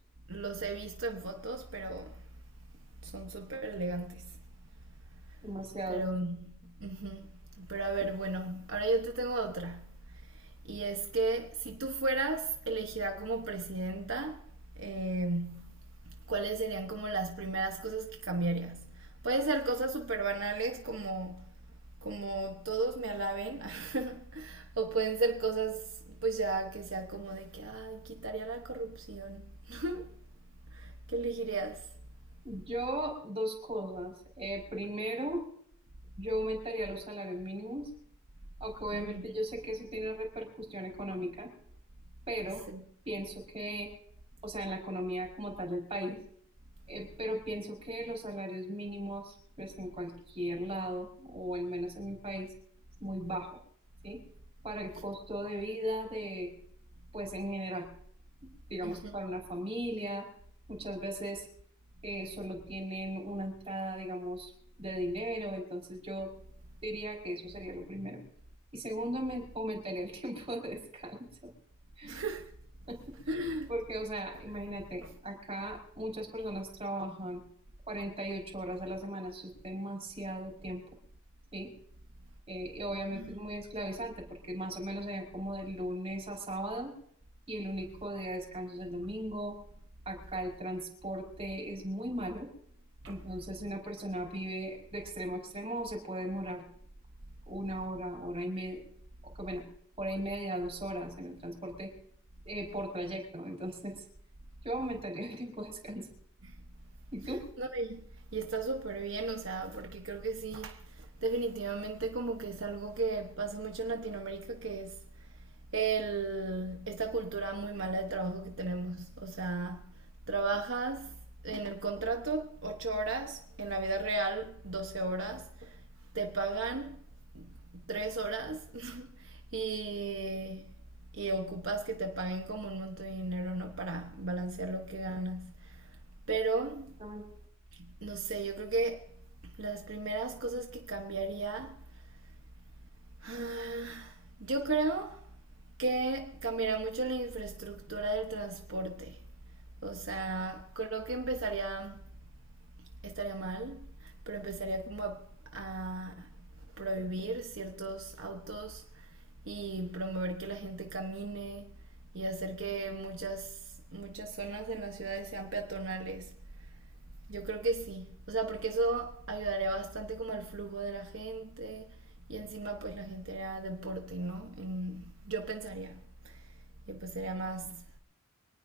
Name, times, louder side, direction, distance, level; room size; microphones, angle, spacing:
voice 1, 0.3-2.2 3.0-4.4 5.9-14.4 14.7-21.5 22.0-30.1 30.7-31.9 38.9-39.2 42.7-42.8 58.8-59.1 72.0-72.5 73.3-73.7 75.0-75.1 83.2-83.4 93.0-93.2 106.4-106.5 107.6-108.0 108.3-125.8 126.1-127.0 127.3-130.7 131.1-136.0 136.3-136.9 137.7-139.1 139.4-142.0 143.2-145.2 145.8-149.2 149.8-152.0 152.8-155.3 155.5-156.3 156.6-161.7 162.1-166.3 166.6-166.7 167.3-171.9 172.3-176.6 176.9-178.0, right 3 dB, 65° right, 1.2 m, -35 dB
voice 2, 5.4-6.0 32.4-35.4 36.2-37.9 38.6-41.5 42.3-42.6 43.1-43.9 44.4-46.2 46.9-52.5 53.0-53.5 54.0-54.2 54.6-56.5 57.1-57.9 58.7-60.3 60.7-61.5 62.0-64.5 64.8-66.3 66.8-68.2 68.7-71.5 72.0-72.2 72.9-73.0 73.3-77.4 77.9-80.8 81.5-81.7 82.5-86.9 87.5-89.5 90.1-92.5 93.1-96.6 97.5-98.8 99.2-99.6 100.0-101.9 102.5-104.0 104.6-106.1 107.1-107.4 137.0-137.2, right 1 dB, 30° right, 5.4 m, -37 dB
25.5 x 18.5 x 2.8 m
head